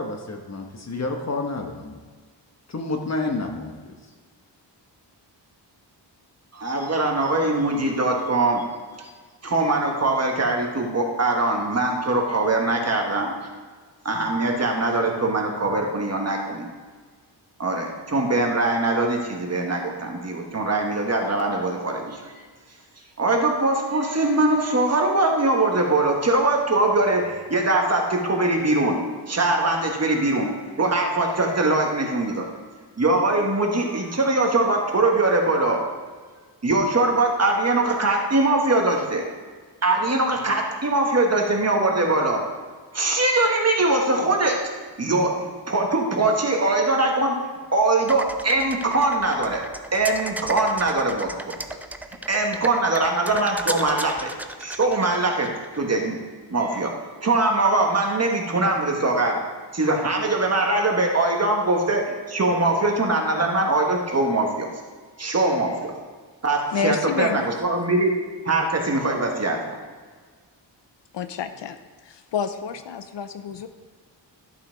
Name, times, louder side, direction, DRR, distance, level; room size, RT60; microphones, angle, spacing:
voice 1, 0.0-2.0 2.7-3.7, left 2 dB, 35° left, 3 dB, 1.1 m, -29 dB
voice 2, 6.5-8.6 9.0-9.1 9.4-13.3 14.0-16.7 17.6-22.3 23.2-29.0 29.3-30.5 30.8-32.5 33.0-35.8 36.6-39.2 39.8-42.4 42.9-44.6 45.0-47.4 47.7-49.6 49.9-51.3 52.3-54.3 54.6-56.2 56.5-56.9 57.2-59.4 59.7-64.7 65.2-65.9 66.4-68.1 68.4-69.6, right 2 dB, 35° right, 1 dB, 1.4 m, -22 dB
sound 1, 48.1-55.8, right 1 dB, 5° right, 0.3 m, -34 dB
voice 3, 66.7-67.5 71.1-71.8 72.0-73.7, left 7 dB, 75° left, 10 dB, 0.6 m, -29 dB
11.5 x 5.5 x 3.9 m, 1.5 s
wide cardioid pair, 110°, 44 cm